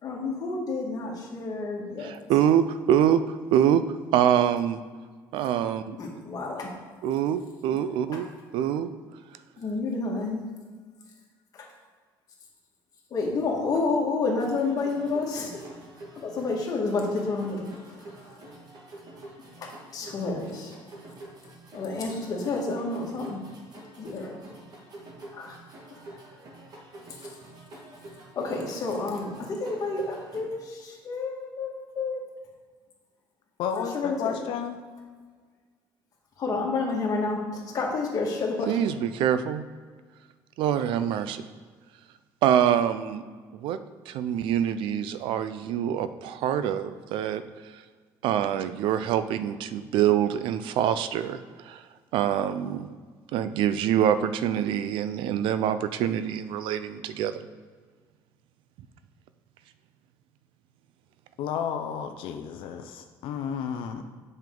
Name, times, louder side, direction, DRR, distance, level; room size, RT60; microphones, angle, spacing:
voice 1, 0.0-2.1 3.7-3.8 6.0-6.7 8.1-8.2 9.6-10.4 11.5-11.7 13.1-15.6 16.2-18.0 19.6-20.8 21.7-23.4 24.0-24.4 25.3-25.6 27.1-27.2 28.3-32.2 33.7-34.4 36.4-38.8, left 3 dB, 45° left, -1 dB, 1.7 m, -30 dB
voice 2, 2.0-3.8 4.1-4.8 5.3-6.0 7.0-8.3 8.5-8.9 38.7-39.6 40.6-41.4 42.4-43.2 43.5-43.8 44.1-47.8 48.2-51.8 52.1-52.9 53.3-57.4, right 10 dB, 75° right, 12 dB, 0.4 m, -25 dB
sound 1, 14.4-30.4, right 1 dB, 45° right, 1.8 m, -47 dB
voice 3, 33.6-34.8 61.4-64.0, left 8 dB, 75° left, 6 dB, 0.6 m, -32 dB
7.5 x 5.5 x 3.8 m, 1.5 s
cardioid pair, 125°, 9 cm